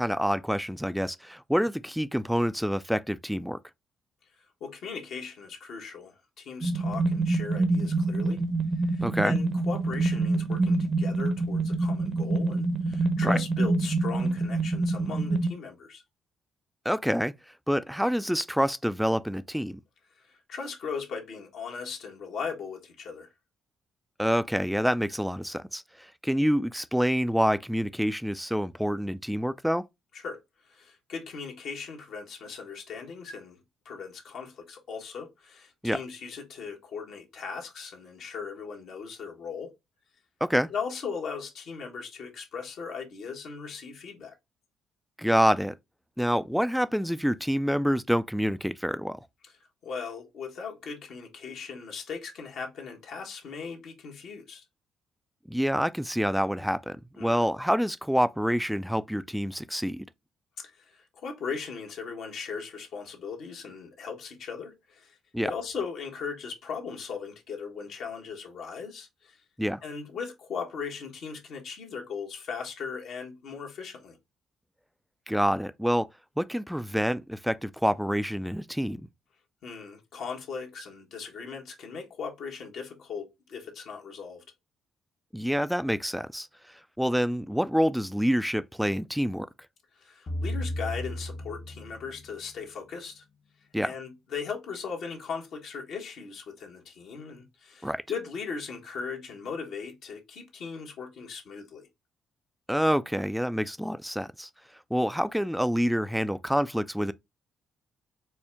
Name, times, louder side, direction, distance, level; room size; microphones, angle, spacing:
voice 1, 0.0-3.6 9.0-9.3 13.2-13.4 16.9-17.3 17.7-19.8 24.2-25.8 26.2-29.8 35.8-36.0 40.4-40.7 45.2-45.7 46.2-49.2 55.5-60.1 65.3-65.5 69.6-69.8 75.3-76.1 76.4-79.0 85.3-86.5 87.0-89.5 93.7-93.9 97.8-98.0 102.7-104.5 104.9-107.1, equal, ahead, 0.3 m, -27 dB
voice 2, 4.4-8.4 8.8-16.0 20.1-23.3 30.1-33.6 33.8-39.7 40.7-44.3 49.4-49.5 49.8-54.6 57.2-57.4 60.6-65.2 65.4-69.4 69.8-74.2 79.6-84.4 89.9-93.2 93.8-101.9, left 5 dB, 70° left, 1.0 m, -38 dB
sound 1, 6.6-15.5, right 2 dB, 35° right, 0.8 m, -26 dB
sound 2, 90.3-92.7, left 1 dB, 45° left, 0.7 m, -34 dB
4.4 x 2.1 x 3.3 m
supercardioid pair, 60°, 0 cm